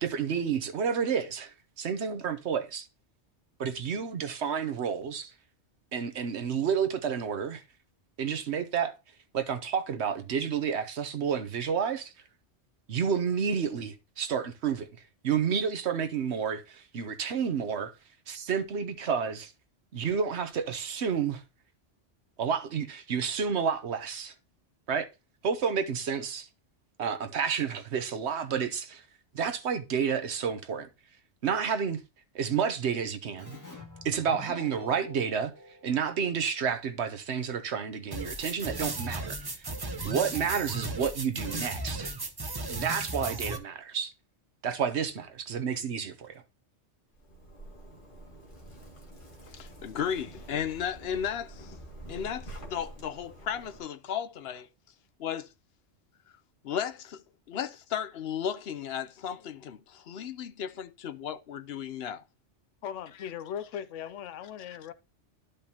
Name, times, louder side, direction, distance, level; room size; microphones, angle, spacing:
voice 1, 0.0-2.9 3.6-5.3 5.9-7.6 8.2-8.9 9.3-12.1 12.9-14.9 15.2-17.9 18.3-19.5 19.9-21.4 22.4-24.3 24.9-25.1 25.4-26.5 27.0-29.0 29.3-30.9 31.4-32.0 32.3-33.6 34.0-35.5 35.8-39.5 40.0-42.1 42.7-44.1 44.6-46.4, right 7 dB, 65° right, 1.1 m, -30 dB
Keyboard (musical), 33.4-36.8, left 2 dB, 15° left, 1.9 m, -47 dB
sound 1, 38.1-43.6, right 2 dB, 25° right, 0.7 m, -35 dB
Zipper (clothing), 47.1-53.8, right 1 dB, 45° left, 2.2 m, -47 dB
voice 2, 49.5-51.8 52.1-54.7 55.2-55.5 56.6-57.2 57.5-62.2, left 8 dB, 60° left, 0.9 m, -35 dB
voice 3, 62.8-64.9, left 9 dB, 90° left, 0.9 m, -38 dB
12.0 x 5.1 x 2.8 m
omnidirectional pair, 1.2 m